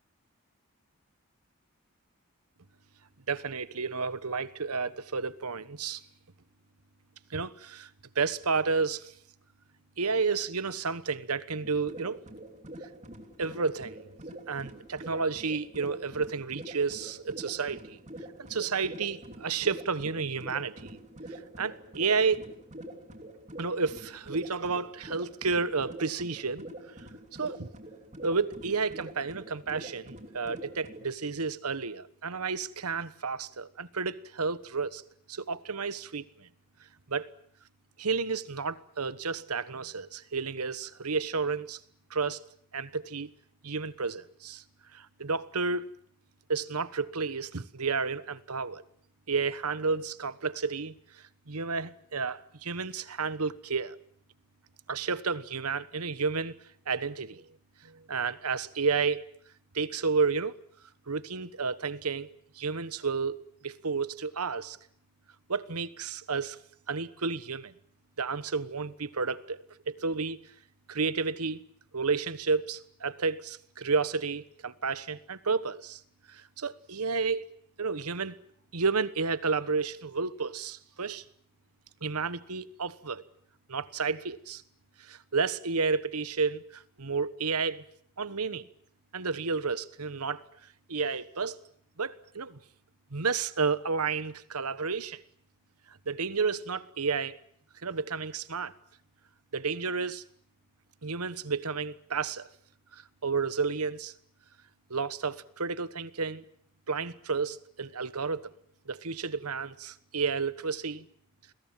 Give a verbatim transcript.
Definitely, you know, I would like to add the further points. You know, the best part is A I is, you know, something that can do, you know, everything. And technology, you know, everything reaches its society. And society, a shift of, you know, humanity. And A I, you know, if we talk about healthcare uh, precision, so uh, with A I, compa- you know, compassion, uh, detect diseases earlier, analyze scan faster, and predict health risk. So optimize treatment. But healing is not uh, just diagnosis. Healing is reassurance, trust, empathy, human presence. The doctor is not replaced; they are, you know, empowered. A I handles complexity. Human, uh, humans handle care, a shift of human in a human identity. And as AI takes over, you know routine uh, thinking, humans will be forced to ask, what makes us unequally human? The answer won't be productive, it will be creativity, relationships, ethics, curiosity, compassion, and purpose. So AI, you know human human AI collaboration will push push humanity upward, not sideways. Less A I repetition, more A I on meaning, and the real risk, you know, not A I bust, but you know, misaligned collaboration. The danger is not A I, you know, becoming smart. The danger is humans becoming passive. Over resilience, loss of critical thinking, blind trust in algorithm. The future demands A I literacy,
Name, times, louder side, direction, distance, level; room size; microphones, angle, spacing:
voice 1, 3.3-6.0 7.3-7.9 8.1-9.1 10.0-12.2 13.4-14.0 14.5-18.0 18.4-21.0 21.3-22.5 23.6-26.7 27.3-27.7 28.2-35.0 35.3-36.5 37.1-37.3 38.0-41.8 42.1-42.4 42.7-43.3 43.6-44.6 44.9-45.8 46.5-48.8 49.3-54.0 54.9-56.5 56.9-57.5 57.8-59.2 59.7-60.6 61.1-62.3 62.6-63.4 63.6-64.8 65.5-66.6 66.9-67.7 68.2-70.4 70.9-71.6 71.9-76.0 76.3-77.4 77.8-78.4 78.7-81.2 82.0-83.2 83.7-84.6 85.0-87.8 88.2-88.7 89.1-90.4 90.9-91.6 92.0-92.6 93.1-95.2 96.1-97.4 97.8-98.7 99.5-100.2 101.0-102.5 102.9-104.1 104.9-106.4 106.9-108.5 108.9-111.0, right 4 dB, 85° right, 1.3 m, -31 dB
sound 1, 11.6-31.1, right 1 dB, 30° right, 3.1 m, -45 dB
29.0 x 22.0 x 7.5 m
head